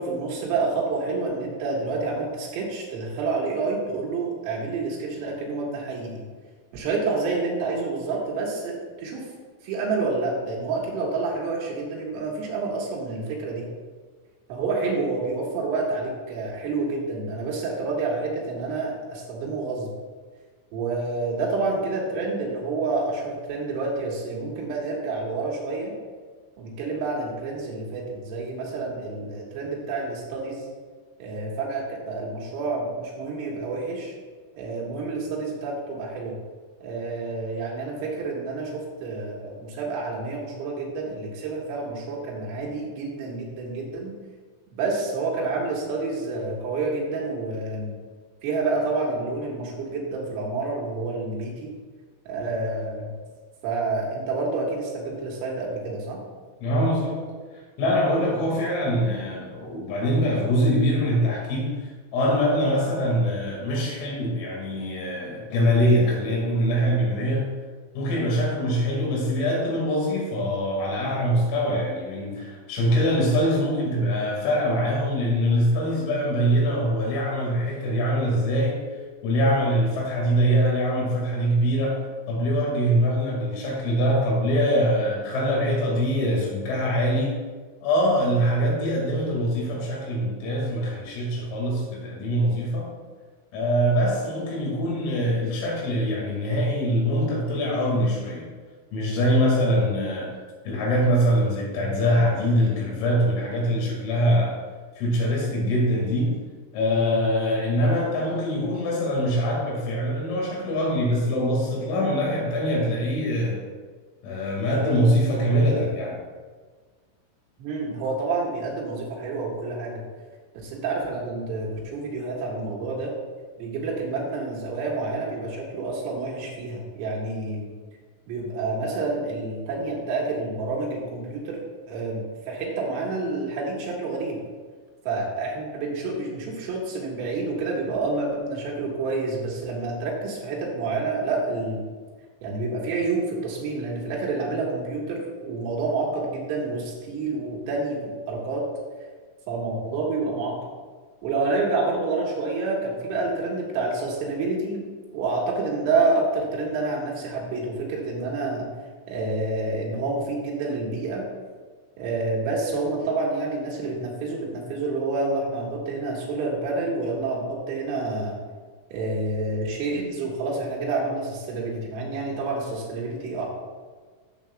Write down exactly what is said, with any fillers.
في النص بقى خطوة حلوة، إن أنت دلوقتي عملت سكتش تدخله على ال إيه آي تقول له اعمل لي السكتش ده أكنه مبنى حقيقي. مش هيطلع زي اللي أنت عايزه بالظبط، بس تشوف في أمل ولا لأ، لأن هو أكيد لو طلع حاجة وحشة جدا يبقى مفيش أمل أصلا من الفكرة دي. فهو حلو، هو بيوفر وقت عليك حلو جدا. أنا بس اعتراضي على حتة إن أنا أستخدمه غصب، وده طبعا كده ترند، ان هو اشهر ترند دلوقتي. بس ممكن بقى نرجع لورا شويه ونتكلم بقى عن الترندز اللي فاتت، زي مثلا الترند بتاع الاستاديز. فجاه بقى المشروع مش مهم يبقى وحش، آه، مهم الاستاديز بتاعته تبقى حلوه. آه، يعني انا فاكر ان انا شفت آه، مسابقه عالميه مشهوره جدا، اللي كسبها فعلا مشروع كان عادي جدا جدا جدا، بس هو كان عامل ستاديز قويه جدا، وفيها بقى طبعا اللون المشهور جدا في العماره اللي هو النبيتي. آه، فانت برضو اكيد استخدمت السلايد ده قبل كده، صح؟ اه مظبوط. لا انا بقول لك هو فعلا، آه، وبعدين بقى في جزء كبير من التحكيم. اه المبنى مثلا آه، مش حلو يعني، آه، جماليا خلينا نقول من الناحيه الجماليه ممكن يبقى شكله مش حلو، بس بيقدم الوظيفه على اعلى مستوى يعني. من عشان كده الاستاديز ممكن تبقى فارقه معاهم، لان الاستاديز بقى مبينه هو ليه عمل الحته دي عامله ازاي، وليه عمل الفتحه دي ضيقه، ليه عمل الفتحه دي كبيره، طب ليه وجه المبنى بالشكل ده، طب ليه خلى الحيطه دي سمكها عالي. اه الحاجات دي قدمت الوظيفه بشكل ممتاز، ما خيشتش خالص في تقديم الوظيفه. آه بس ممكن يكون آه الشكل يعني النهائي المنتج طلع أجري شويه، مش زي مثلا آه الحاجات مثلا زي بتاعت زها حديد الكيرفات والحاجات اللي شكلها فيوتشرستيك جدا دي. آه انما انت ممكن يكون مثلا مش عاجبك فعلا ان هو شكله اجري، بس لو بصيت لها من الناحيه التانيه هتلاقيه آه مقدم وظيفه كامله يعني. مم، هو طبعا بيقدم وظيفة حلوة وكل حاجة، بس انت عارف انا كنت بشوف فيديوهات عن الموضوع ده، بيجيب لك المبنى من زوايا معينة بيبقى شكله اصلا وحش فيها. يعني بيبقى مثلا التانية بتاعت البرامج الكمبيوتر، آم، في حتة معينة الحديد شكله غريب، فاحنا بنشوف بنشوف شوتس من بعيد وكده بيبقى اه مبنى شكله كويس، بس لما تركز في حتت معينة لا، يعني بيبقى فيه عيوب في التصميم، لان في الاخر اللي عاملها كمبيوتر وموضوع معقد جدا وستيل وتاني وحركات، فالموضوع بيبقى معقد. ولو هنرجع برضه ورا شويه، كان في بقى الترند بتاع السستينابيلتي، واعتقد ان ده اكتر ترند انا عن نفسي حبيته، فكره ان انا آه ان هو مفيد جدا للبيئه. آه بس هم طبعا يعني الناس اللي بتنفذه بتنفذه اللي هو يلا احنا هنحط هنا سولار بانل، ويلا هنحط هنا شيدز، وخلاص احنا كده عملنا سستينابيلتي، مع ان يعني طبعا السستينابيلتي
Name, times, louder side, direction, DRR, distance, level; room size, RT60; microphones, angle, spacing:
voice 1, 0.0-6.2 6.7-9.3 9.6-13.7 14.5-19.9 20.7-25.9 26.6-30.6 31.2-34.1 34.6-36.4 36.8-44.1 44.7-47.9 48.4-51.7 52.3-53.1 53.6-56.2 117.6-120.0 120.6-123.1 123.6-127.7 128.3-134.4 135.1-141.9 142.4-148.6 149.5-150.5 151.2-154.8 155.1-158.7 159.1-161.2 162.0-168.4 168.9-173.5, right 3 dB, 85° right, -3 dB, 4.3 m, -28 dB
voice 2, 56.6-57.3 57.8-61.8 62.1-67.5 67.9-78.8 79.2-87.4 87.8-92.9 93.5-98.5 98.9-100.3 100.7-104.6 105.0-106.4 106.7-113.6 114.2-116.2, equal, 85° left, -2 dB, 4.8 m, -23 dB
13.5 x 7.5 x 2.3 m, 1.5 s
omnidirectional pair, 5.8 m